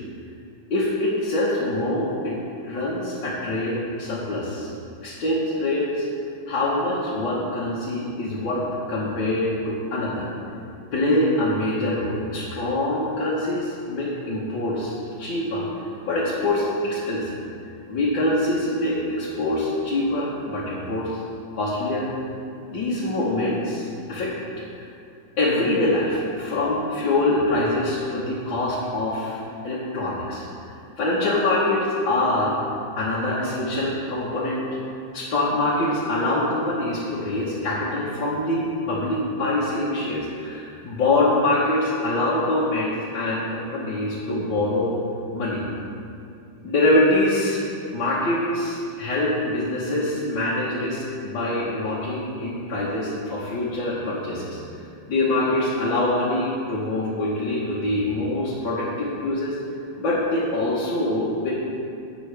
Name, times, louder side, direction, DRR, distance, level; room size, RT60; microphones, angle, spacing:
voice 1, 0.7-2.4 2.6-4.7 5.0-6.1 6.5-10.3 10.9-15.7 16.1-17.4 17.9-21.2 21.5-22.1 22.6-24.3 24.7-24.8 25.4-30.5 31.0-32.6 33.0-34.7 35.1-45.0 45.3-45.7 46.6-47.6 47.9-54.6 55.1-59.6 60.0-61.5, left 1 dB, 65° left, -8 dB, 2.0 m, -24 dB
16.5 x 6.2 x 3.4 m, 2.5 s
omnidirectional pair, 2.3 m